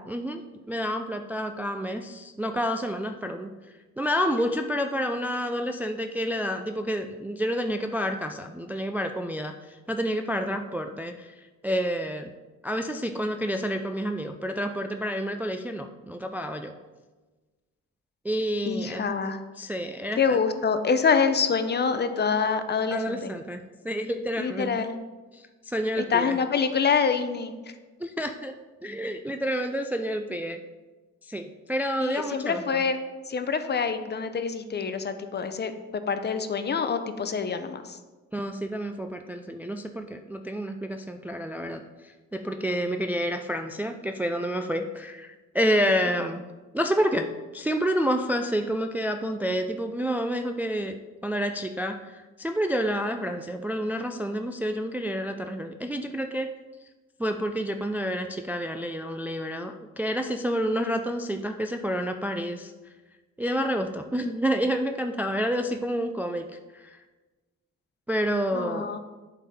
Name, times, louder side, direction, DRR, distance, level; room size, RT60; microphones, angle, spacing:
voice 1, 0.1-3.5 4.0-12.3 12.6-16.7 18.2-19.1 19.6-20.4 22.9-24.7 25.3-26.4 28.0-30.6 31.2-32.8 38.3-46.5 46.7-56.5 57.2-62.7 63.4-67.0 68.1-69.0, equal, 5° right, 6 dB, 0.3 m, -29 dB
voice 2, 18.7-19.4 20.2-23.3 24.4-24.9 26.0-27.5 32.0-33.0 33.3-38.0 68.5-69.0, left 5 dB, 35° left, 9 dB, 0.6 m, -26 dB
8.0 x 3.9 x 4.2 m, 1.2 s
cardioid pair, 90°, 30 cm